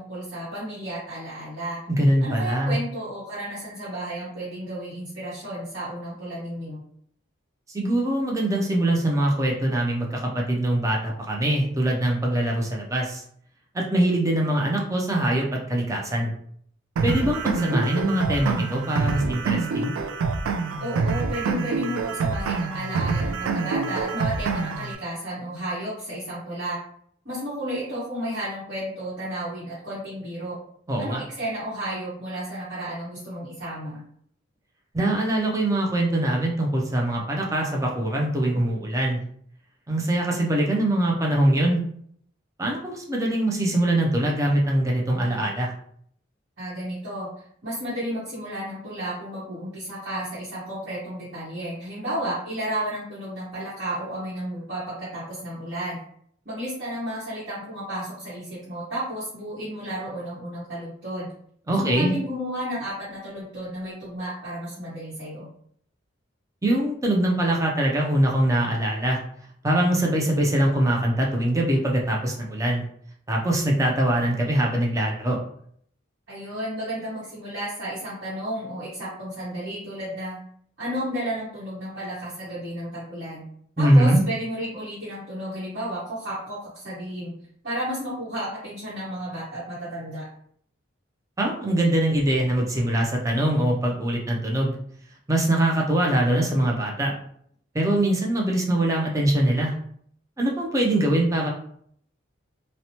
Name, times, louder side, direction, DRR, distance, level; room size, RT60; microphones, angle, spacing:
voice 1, 0.0-1.8 2.2-6.8 20.8-26.8 27.2-30.6 31.0-34.0 46.6-47.3 47.6-56.0 56.4-61.3 61.8-65.5 76.3-80.4 80.8-83.4 83.8-87.3 87.6-90.3, right 1 dB, 55° right, -11 dB, 0.9 m, -32 dB
voice 2, 1.9-2.8 7.7-13.2 13.7-16.3 17.0-19.9 30.9-31.2 34.9-39.2 39.9-41.8 42.6-45.7 61.7-62.1 66.6-69.2 69.6-72.8 73.3-75.4 83.8-84.2 91.4-94.8 95.3-97.1 97.7-99.7 100.4-101.5, right 1 dB, 15° right, -1 dB, 0.4 m, -23 dB
sound 1, 17.0-25.0, right 4 dB, 85° right, 0.3 m, -26 dB
2.9 x 2.0 x 2.7 m, 0.65 s
head